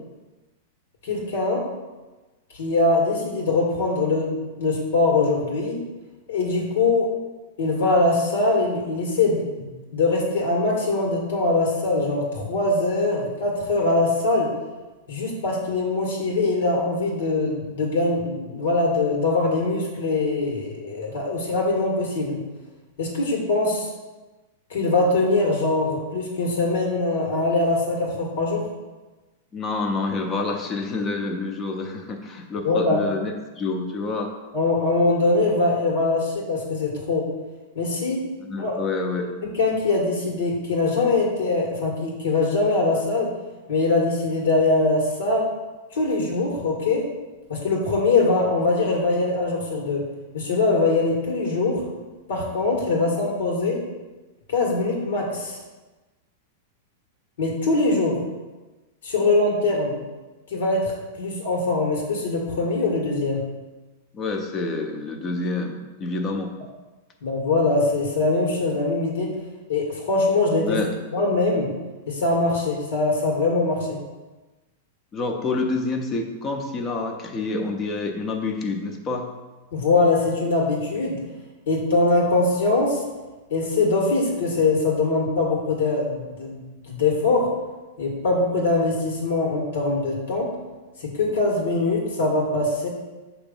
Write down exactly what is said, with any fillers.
quelqu'un qui a décidé de reprendre le, le sport aujourd'hui et du coup il va à la salle, il, il essaie de rester un maximum de temps à la salle, genre trois heures, quatre heures à la salle, juste parce qu'il est motivé, il a envie de, de gagner, voilà, de, d'avoir des muscles et, et, aussi rapidement possible. Est-ce que tu penses qu'il va tenir genre plus qu'une semaine à aller à la salle quatre heures par jour? Non, non, il va lâcher le, le jour, le, pro- Voilà. le next jour, tu vois. À un à un moment donné, elle va, elle va lâcher parce que c'est trop. Mais si Mhm. moi, Ouais, ouais. quelqu'un qui a décidé, qui n'a jamais été, enfin qui, qui va jamais à la salle, mais il a décidé d'aller à la salle tous les jours, ok? Parce que le premier, il va, on va dire, il va y aller un jour sur deux. Mais celui-là, il va y aller tous les jours. Par contre, il va s'imposer quinze minutes max. Mais tous les jours, sur le long terme, qui va être plus en forme. Est-ce que c'est le premier ou le deuxième? Ouais, c'est le deuxième, évidemment. Ben voilà, c'est c'est la même chose, la même idée. Et franchement, je l'ai testé Ouais. moi-même et ça a marché, ça, ça a vraiment marché. Genre, pour le deuxième, c'est comme s'il a créé, on dirait, une habitude, n'est-ce pas? Voilà, c'est une habitude et ton inconscience, et c'est d'office que c'est, ça demande pas beaucoup de- de- d'efforts et pas beaucoup d'investissement en termes de temps. C'est que quinze minutes, ça va passer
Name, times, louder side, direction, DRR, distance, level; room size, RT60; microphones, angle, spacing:
voice 1, 1.0-1.6 2.6-5.8 6.3-7.1 7.6-14.5 15.1-22.4 23.0-23.9 24.7-28.6 32.6-33.0 34.5-37.2 37.7-38.2 38.6-38.8 39.4-43.3 43.7-45.4 45.9-47.0 47.5-50.0 50.3-51.8 52.3-53.8 54.5-55.6 57.4-58.2 59.0-60.0 60.5-63.4 67.2-69.3 69.7-70.8 71.1-71.7 72.1-74.0 79.7-81.2 81.7-83.0 83.5-87.5 88.0-90.5 91.0-92.9, left 3 dB, 80° left, -1 dB, 1.7 m, -22 dB
voice 2, 29.5-34.3 38.4-39.3 64.1-66.5 70.6-70.9 75.1-79.3, left 3 dB, 25° left, 4 dB, 0.7 m, -28 dB
6.1 x 3.0 x 5.4 m, 1.2 s
supercardioid pair, 150°, 0 cm